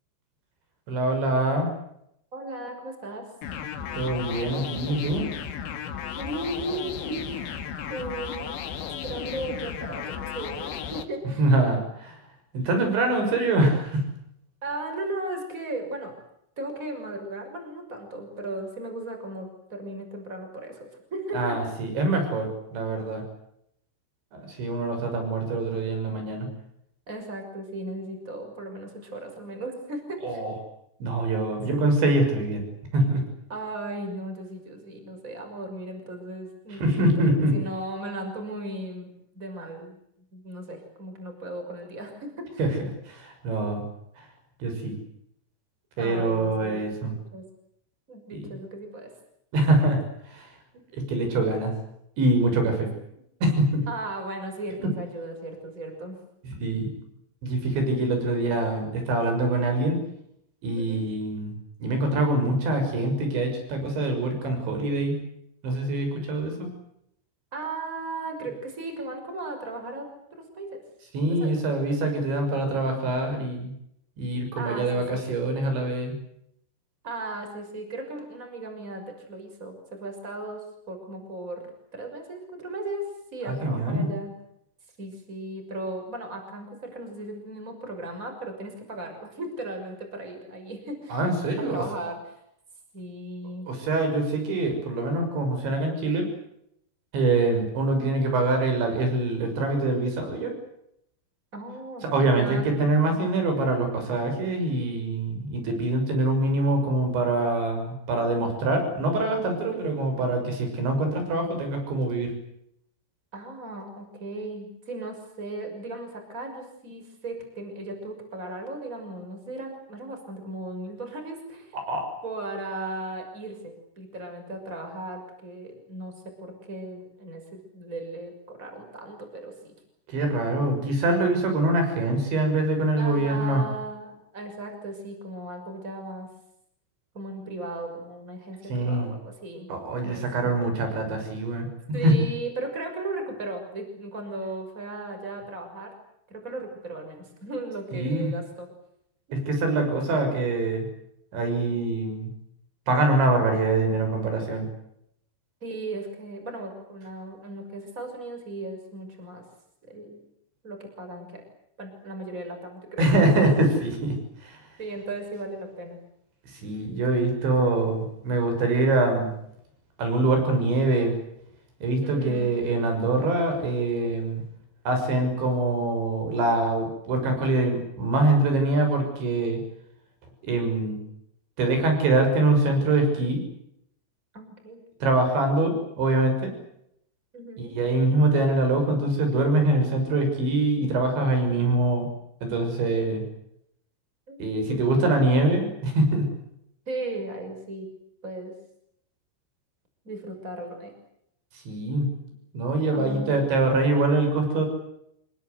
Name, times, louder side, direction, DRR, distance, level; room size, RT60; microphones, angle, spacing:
voice 1, 0.9-1.7 3.9-5.2 11.4-12.2 12.5-14.0 21.3-23.2 24.3-26.5 30.2-30.5 31.0-32.6 32.9-33.2 36.8-37.5 42.6-42.7 43.1-43.8 44.6-44.9 46.0-47.1 48.3-48.4 49.5-50.0 50.3-50.5 51.0-51.7 52.2-52.9 53.4-53.8 56.6-56.9 57.4-60.0 60.6-61.5 61.8-65.2 65.6-66.7 71.1-73.7 74.2-76.2 83.6-84.1 91.1-91.8 93.7-96.2 97.1-100.5 102.0-112.3 121.8-122.1 130.1-133.6 138.7-139.1 139.7-142.1 147.9-148.3 149.3-150.9 151.3-152.3 152.9-154.7 163.0-164.2 164.4-164.6 166.5-169.3 170.0-171.1 171.8-174.4 174.9-179.6 180.4-181.0 181.6-183.4 185.0-186.5 187.6-192.1 192.4-193.2 194.4-196.3 201.5-202.1 202.5-204.7, right 2 dB, 60° right, 5 dB, 8.5 m, -24 dB
voice 2, 2.3-3.3 6.2-8.5 9.0-11.5 14.6-16.2 16.6-21.6 27.1-30.4 33.5-36.9 37.4-40.0 40.3-42.7 46.0-46.8 47.3-47.4 48.1-49.1 49.7-49.8 53.9-56.2 60.8-61.1 67.5-70.8 71.3-71.6 74.6-75.2 77.0-84.3 85.0-91.2 91.6-92.4 92.9-93.7 101.5-103.4 109.7-109.9 113.3-121.8 122.2-129.7 133.0-136.3 137.1-139.7 140.0-140.6 141.9-145.9 146.3-148.7 155.6-159.4 159.8-160.2 160.6-161.4 161.8-163.8 164.8-166.0 172.0-172.6 184.3-184.8 187.3-187.8 194.3-195.2 196.9-197.9 198.2-198.5 200.0-201.0 202.9-203.4, right 2 dB, 15° right, 4 dB, 6.1 m, -36 dB
sound 1, 3.4-11.0, left 8 dB, 65° left, 4.0 m, -34 dB
26.5 x 23.0 x 8.1 m, 0.77 s
omnidirectional pair, 6.0 m